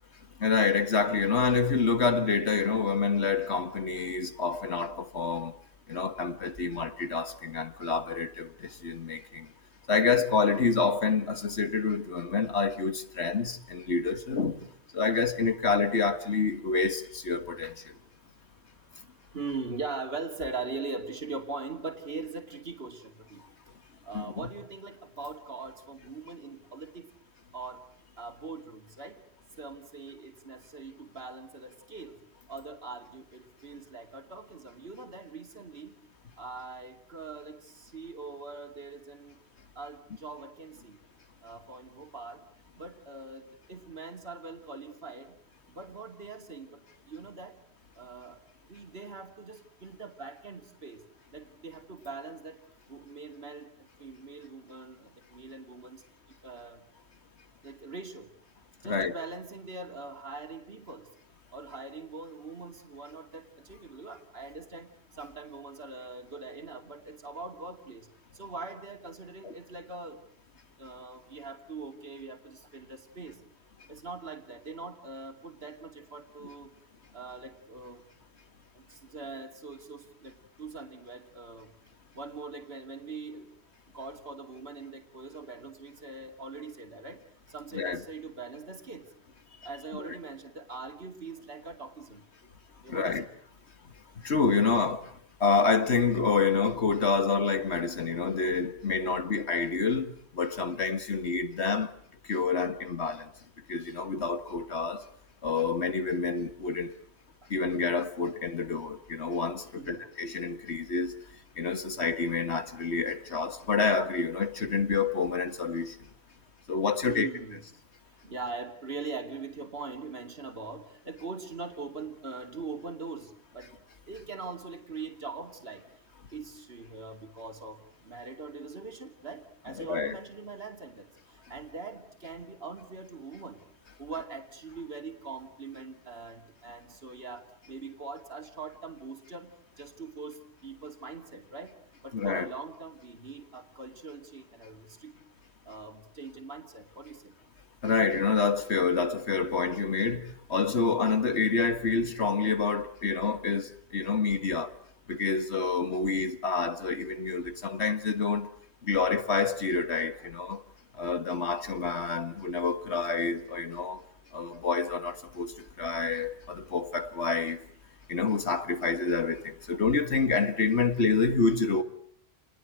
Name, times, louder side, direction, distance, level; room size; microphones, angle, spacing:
voice 1, 0.4-5.5 5.9-9.5 9.9-14.6 14.9-17.9 24.1-24.5 58.8-59.1 69.4-69.5 87.7-88.0 89.9-90.1 92.9-93.3 94.2-95.1 95.4-101.9 102.3-103.3 103.7-105.0 105.4-106.9 107.5-111.2 111.6-116.0 116.7-117.3 129.8-130.2 142.1-142.5 147.8-154.7 155.1-158.5 158.8-160.6 161.0-164.0 164.3-167.6 168.1-171.8, left 5 dB, 80° left, 2.0 m, -28 dB
voice 2, 14.5-14.8 18.9-23.5 24.0-27.2 27.5-27.8 28.2-29.2 29.6-32.2 32.5-36.0 36.4-39.4 39.8-41.0 41.4-42.4 42.8-47.6 48.0-48.4 48.7-51.0 51.3-52.6 52.9-56.0 56.3-56.8 57.6-58.3 58.8-61.1 61.5-68.1 68.3-70.2 70.8-73.4 73.9-76.7 77.1-78.0 78.7-81.7 82.1-83.5 83.9-89.1 89.6-92.3 92.8-93.3 99.0-99.3 105.5-105.6 109.8-110.1 117.1-117.6 118.2-123.7 124.1-125.9 126.3-133.6 134.0-145.2 145.6-147.4 155.5-155.7, right 3 dB, 65° right, 2.8 m, -42 dB
29.5 x 21.0 x 9.3 m
omnidirectional pair, 1.1 m